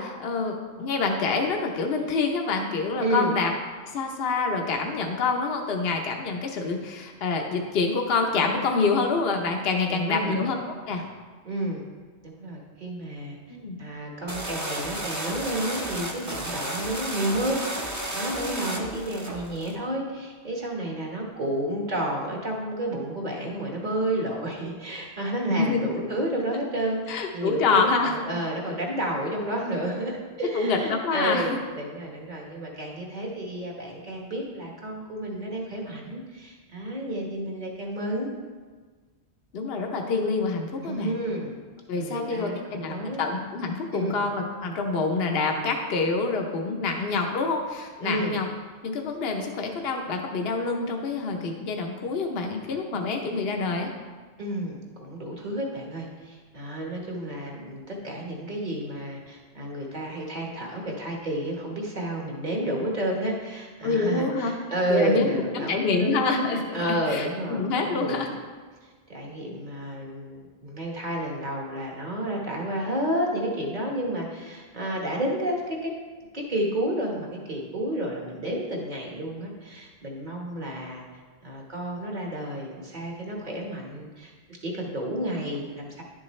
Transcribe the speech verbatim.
Ờ, nghe bạn kể rất là, kiểu, linh thiêng á bạn, kiểu là, con Ừm. đạp xa xa rồi cảm nhận con, đúng hông? Từng ngày cảm nhận cái sự, ờ, dịch chuyển của con, chạm đến con nhiều hơn, đúng hông bạn? Bạn càng ngày càng Đúng đạp nhiều hơn, rồi. đúng hông nè? Ừm, đúng rồi, khi mà, Ừm. à, con càng ngày nó càng lớn lên á, thì cái vận động nó nhiều hơn. Đó, ban đầu nó chỉ đạp nhẹ nhẹ thôi, cái sau này là nó cuộn tròn ở trong cái bụng của bạn, xong rồi nó bơi lội, ờ, nó làm đủ thứ trong đó hết trơn. Củ Nhiều khi tròn nó ha. còn ờ, nó còn đánh đầu ở trong đó nữa. Chắc cũng nghịch lắm ha. Ừ, đúng rồi, đúng rồi, nhưng mà càng như thế thì, à, bạn càng biết là con của mình nó đang khỏe mạnh, á, vậy thì mình lại càng mừng. Đúng là rất là thiêng liêng và hạnh phúc á bạn. Ừm, Vì người sau khi qua ta cái giai cũng đoạn nói tận hưởng hạnh phúc cùng ừm. con là con nằm trong bụng nè, đạp các kiểu rồi cũng nặng nhọc, đúng hông? Nặng Ừm. nhọc những cái vấn đề về sức khỏe, có đau bạn có bị đau lưng trong cái thời kỳ giai đoạn cuối hông bạn? Cái lúc mà bé chuẩn bị ra đời á? Ừm, cũng đủ thứ hết bạn ơi. Đó, nói chung là, ừm, tất cả những cái gì mà, à, người ta hay than thở về thai kỳ á, hông biết sao mình nếm đủ hết trơn á. Ủa, vậy luôn á hả? Vậy là Ừ, nhóm nhóm trải đau nghiệm lưng ha. ờ, đúng Kinh rồi, khủng hết luôn á. nghiệm trải nghiệm, à, mang thai lần đầu là nó đã trải qua hết những cái chuyện đó, nhưng mà, à, đã đến cái cái cái cái kỳ cuối rồi, mà cái kỳ cuối rồi là mình đếm từng ngày luôn á. Mình mong là, à, con nó ra đời làm sao cho nó khỏe mạnh, chỉ cần đủ ngày làm sao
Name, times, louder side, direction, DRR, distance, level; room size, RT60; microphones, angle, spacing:
voice 1, 0.0-3.5 3.8-10.6 10.9-11.1 13.5-13.8 18.4-18.7 25.5-26.0 27.1-28.1 30.5-31.6 39.5-41.2 41.9-48.5 48.8-53.9 63.8-64.5 64.9-68.3, left 4 dB, 70° left, 2 dB, 1.0 m, -27 dB
voice 2, 3.0-3.4 9.9-10.4 11.4-11.8 12.4-13.4 13.8-38.3 40.8-41.5 41.9-43.2 43.9-44.3 48.0-48.4 54.4-66.3 66.7-68.2 69.1-75.9 76.3-81.0 81.4-86.0, right 1 dB, 45° right, -1 dB, 1.5 m, -31 dB
sound 1, 14.3-19.7, right 1 dB, 20° right, 0.7 m, -33 dB
11.0 x 7.1 x 3.2 m, 1.5 s
omnidirectional pair, 1.1 m